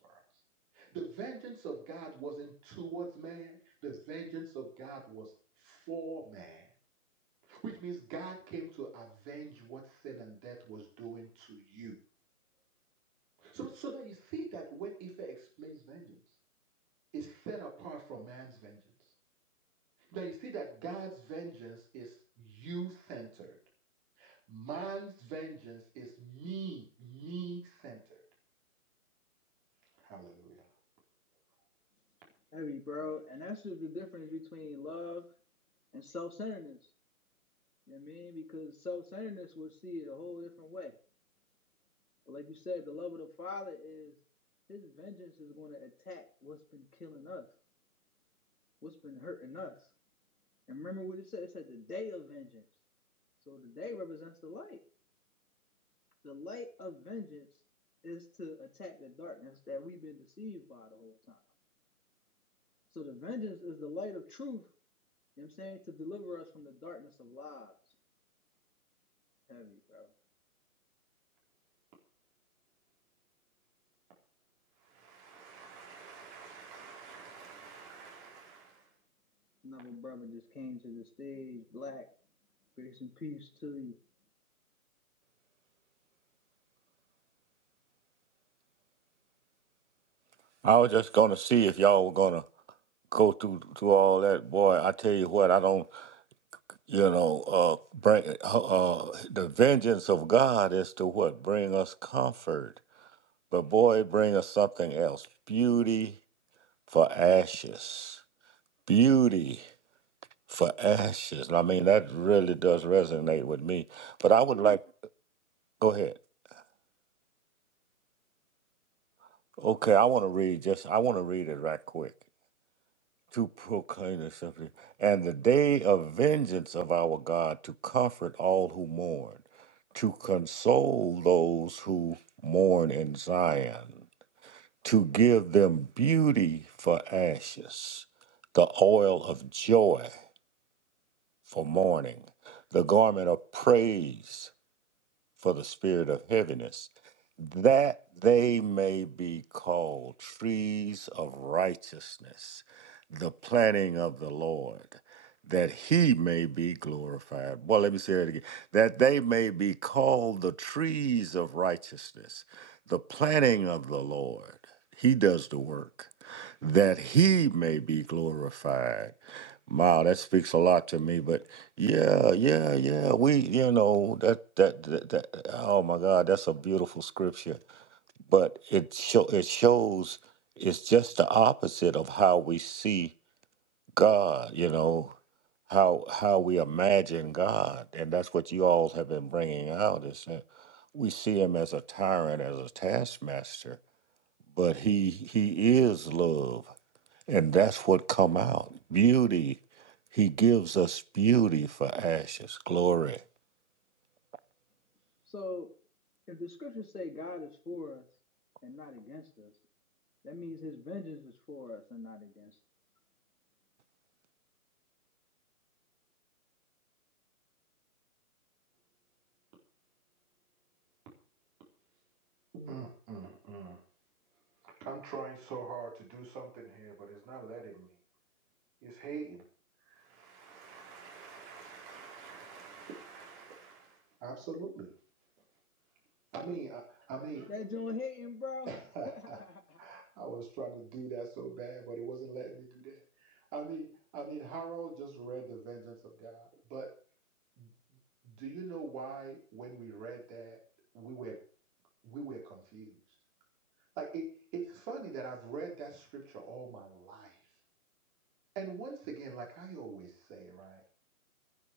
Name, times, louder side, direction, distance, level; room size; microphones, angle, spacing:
voice 1, 0.8-3.6 3.8-5.3 5.6-6.6 7.5-11.9 13.4-16.2 17.1-18.8 20.1-22.1 22.4-23.5 24.2-28.0 30.0-30.5 74.9-78.8 222.5-223.8 224.8-227.9 228.8-229.4 230.1-233.9 234.2-234.9 236.3-237.5 238.7-239.4 239.8-243.0 243.5-243.9 244.1-246.9 247.6-247.7 248.2-250.6 250.9-251.4 252.0-252.9 254.0-257.3 258.6-260.8, right 5 dB, 20° right, 4.3 m, -43 dB
voice 2, 32.5-35.3 35.9-36.8 37.9-40.9 42.3-44.2 44.7-47.5 48.8-49.8 50.7-52.6 53.5-54.8 56.2-57.5 58.0-61.4 62.9-64.7 65.4-67.7 69.5-70.1 79.6-82.1 82.8-84.0 205.3-205.7 206.3-208.1 208.6-209.5 210.2-212.6 237.5-239.8, left 3 dB, 85° left, 3.3 m, -43 dB
voice 3, 90.6-92.4 93.1-96.2 96.9-102.7 103.5-106.1 106.9-108.2 108.9-109.7 110.5-114.8 115.8-116.1 119.6-122.1 123.3-129.4 129.9-134.0 134.5-138.0 138.5-140.2 141.5-144.5 145.4-146.9 147.4-148.0 148.2-154.8 155.1-164.5 165.0-177.6 178.3-180.2 180.6-183.1 184.0-185.1 185.7-190.4 190.9-193.8 194.6-196.6 197.3-199.6 200.1-203.2, right 8 dB, 55° right, 0.6 m, -27 dB
15.5 x 9.7 x 6.7 m
figure-of-eight pair, 150°, 44 cm